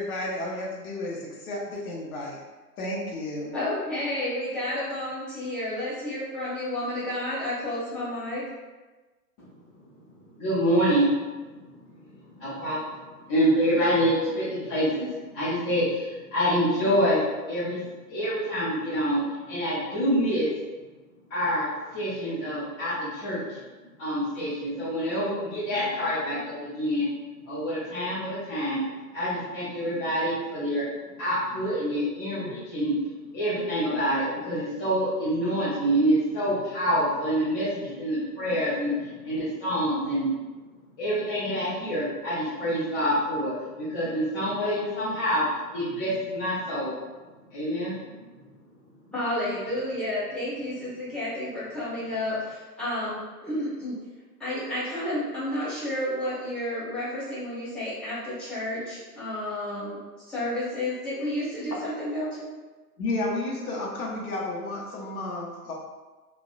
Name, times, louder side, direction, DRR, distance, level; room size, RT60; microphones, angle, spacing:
voice 1, 0.0-2.4 2.8-3.5 61.7-61.8 63.0-65.7, left 2 dB, 60° left, -3 dB, 0.8 m, -32 dB
voice 2, 3.5-8.4 49.1-54.0 54.4-62.5, left 1 dB, ahead, -11 dB, 1.1 m, -31 dB
voice 3, 10.4-11.1 12.4-12.9 13.3-17.8 18.1-20.5 21.3-23.6 24.0-27.1 27.5-28.8 29.1-30.8 31.1-40.3 41.0-45.5 45.7-47.0 47.5-48.0 49.4-49.5, equal, 20° left, -12 dB, 0.4 m, -26 dB
3.0 x 2.1 x 2.5 m, 1.2 s
hypercardioid pair, 115°, 48 cm